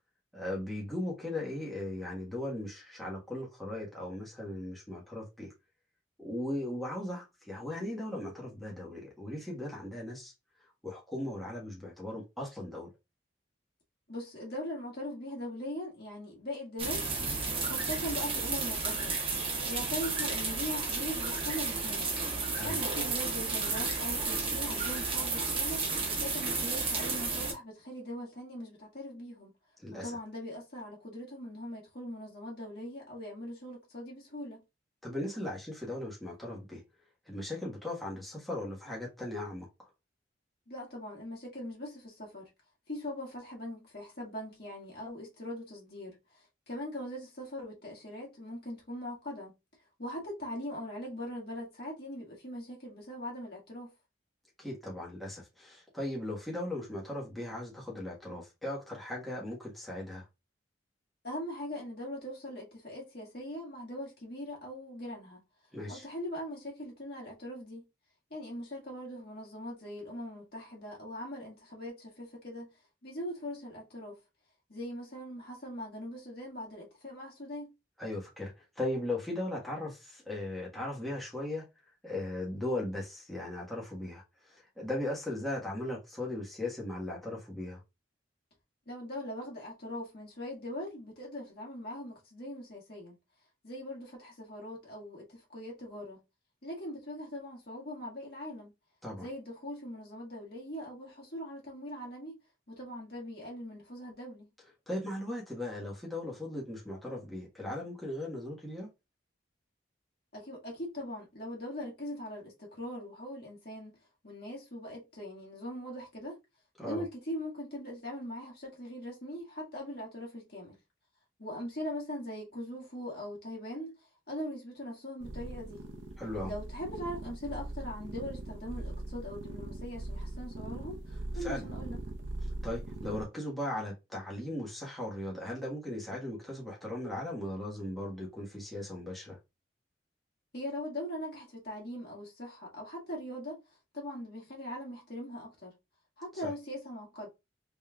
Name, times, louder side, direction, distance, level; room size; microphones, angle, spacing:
voice 1, 0.3-5.5 6.2-10.3 10.8-12.9 22.5-22.8 29.8-30.1 35.0-36.8 37.3-39.9 54.6-60.2 65.7-66.0 78.0-81.6 82.0-87.8 99.0-99.3 104.9-108.9 116.8-117.0 126.2-126.5 131.4-131.6 132.6-139.4 146.4-146.5, left 1 dB, ahead, 1.4 m, -38 dB
voice 2, 14.1-17.1 17.6-19.2 19.6-22.1 22.6-25.9 26.2-29.5 29.9-34.6 40.7-42.5 42.9-46.2 46.7-49.5 50.0-53.9 61.2-65.4 65.9-67.8 68.3-72.7 73.0-74.2 74.7-77.7 88.9-93.2 93.6-96.2 96.6-98.7 99.2-102.4 102.7-104.5 110.3-114.0 114.2-116.4 116.8-120.8 121.4-123.9 124.3-125.9 126.4-132.0 140.5-143.6 143.9-145.8 146.2-147.3, left 1 dB, 60° left, 1.8 m, -41 dB
sound 1, 16.8-27.5, right 4 dB, 30° right, 1.3 m, -32 dB
sound 2, 125.2-133.2, right 1 dB, 85° right, 0.6 m, -40 dB
4.2 x 3.6 x 2.3 m
head